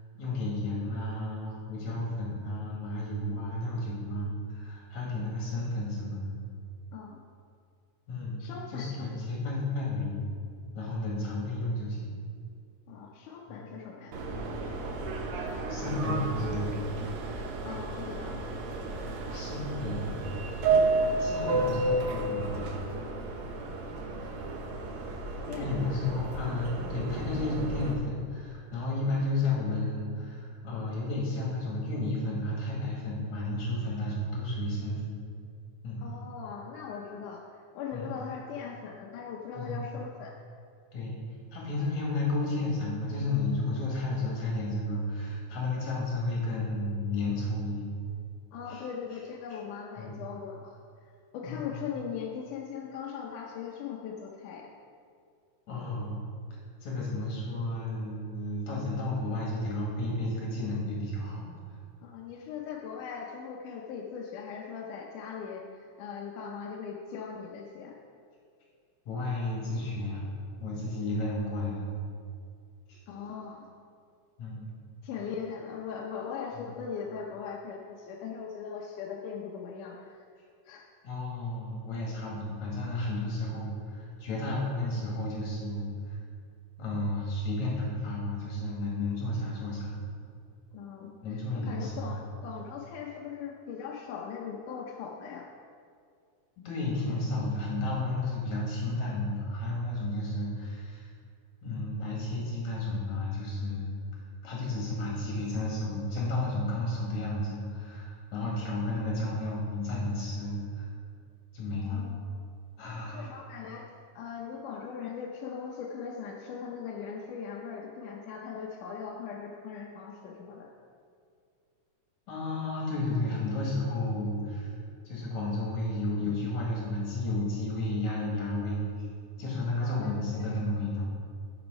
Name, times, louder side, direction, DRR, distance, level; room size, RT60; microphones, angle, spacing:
voice 1, 0.2-6.4 8.1-10.2 10.7-12.1 13.5-13.6 15.3-15.4 15.7-16.8 19.3-20.6 21.2-22.7 25.6-35.1 35.8-36.0 37.9-38.1 39.5-39.9 40.9-41.2 41.5-47.9 48.7-48.8 50.0-50.2 51.4-51.7 55.7-56.2 56.5-61.5 69.1-70.2 70.6-72.0 72.9-73.0 74.4-74.7 76.6-76.7 81.0-86.2 86.8-90.0 91.2-92.1 96.6-101.1 101.6-103.9 104.4-110.9 111.5-112.1 112.8-113.3 122.3-124.8 125.0-129.1 129.4-131.1, left 2 dB, 60° left, -4 dB, 3.3 m, -32 dB
voice 2, 6.9-7.2 8.4-9.2 12.9-14.1 17.6-18.4 25.5-26.0 36.0-40.3 48.5-54.7 62.0-68.0 73.1-73.7 75.0-80.2 80.6-80.9 90.7-91.2 91.6-95.5 111.9-112.4 113.1-113.9 114.1-120.7 129.8-130.6, left 6 dB, 75° left, -1 dB, 2.2 m, -40 dB
Subway metro underground, 14.1-27.9, right 3 dB, 80° right, 1.2 m, -32 dB
11.0 x 6.3 x 5.3 m, 2.3 s
omnidirectional pair, 3.8 m